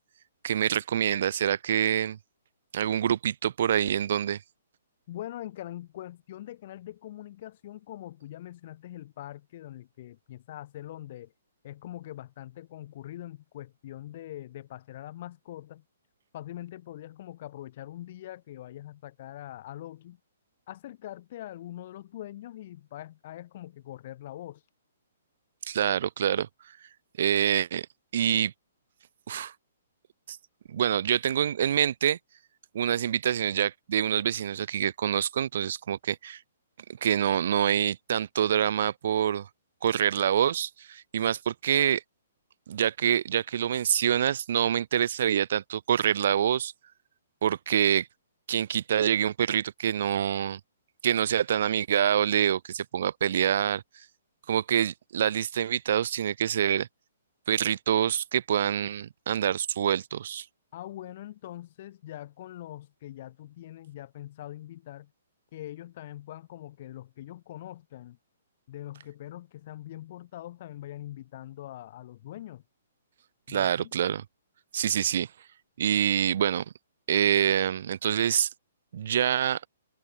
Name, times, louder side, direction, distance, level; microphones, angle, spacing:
voice 1, 0.4-2.2 2.7-4.4 25.7-26.5 27.2-27.9 28.1-28.5 29.3-29.5 30.3-30.4 30.7-32.2 32.7-36.4 37.0-39.5 39.8-42.0 42.7-46.7 47.4-48.1 48.5-50.6 51.0-53.8 54.5-56.9 57.5-60.4 73.5-74.2 74.7-75.3 75.8-76.6 77.1-78.5 78.9-79.6, right 9 dB, 60° right, 0.6 m, -26 dB
voice 2, 5.1-11.3 11.6-15.8 16.3-20.2 20.7-24.6 60.7-65.1 65.5-68.2 68.7-72.6 73.5-73.9, left 13 dB, 50° left, 2.0 m, -43 dB
figure-of-eight pair, 125°, 0 cm